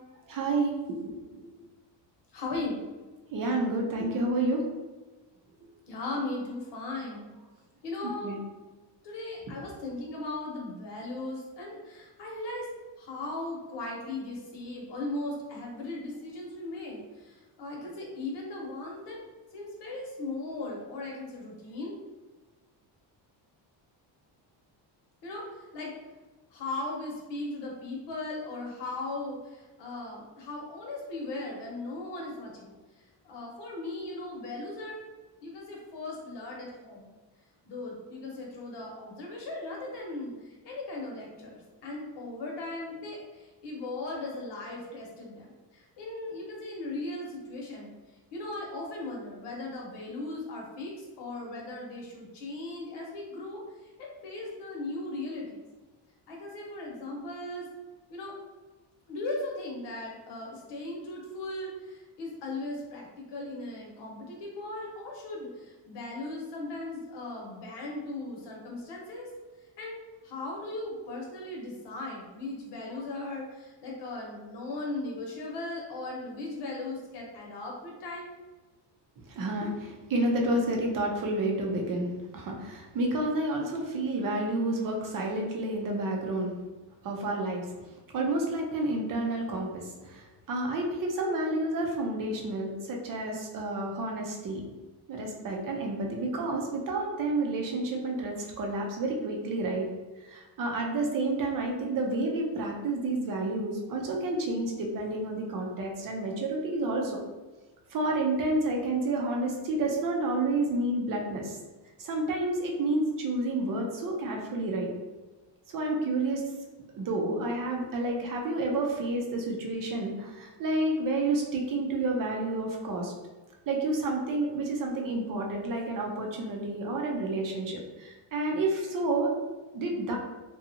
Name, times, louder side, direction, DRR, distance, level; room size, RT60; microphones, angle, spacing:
voice 1, 0.3-1.5 3.3-4.7 8.2-8.4 79.3-86.5 87.0-87.6 88.1-94.6 95.1-99.9 100.3-107.2 107.9-111.6 112.0-114.9 115.7-116.4 116.9-123.1 123.7-129.3 129.7-130.2, right 2 dB, 50° right, 1 dB, 0.6 m, -30 dB
voice 2, 2.3-2.8 5.9-7.3 7.8-8.4 9.0-12.7 13.0-19.2 19.5-21.9 25.2-25.9 26.5-32.7 33.2-35.0 35.4-37.1 37.6-47.9 48.3-55.6 56.3-57.7 58.1-58.4 59.1-69.3 69.8-78.3, left 2 dB, 70° left, -2 dB, 0.9 m, -38 dB
2.8 x 2.3 x 2.6 m, 1.2 s
cardioid pair, 145°, 43 cm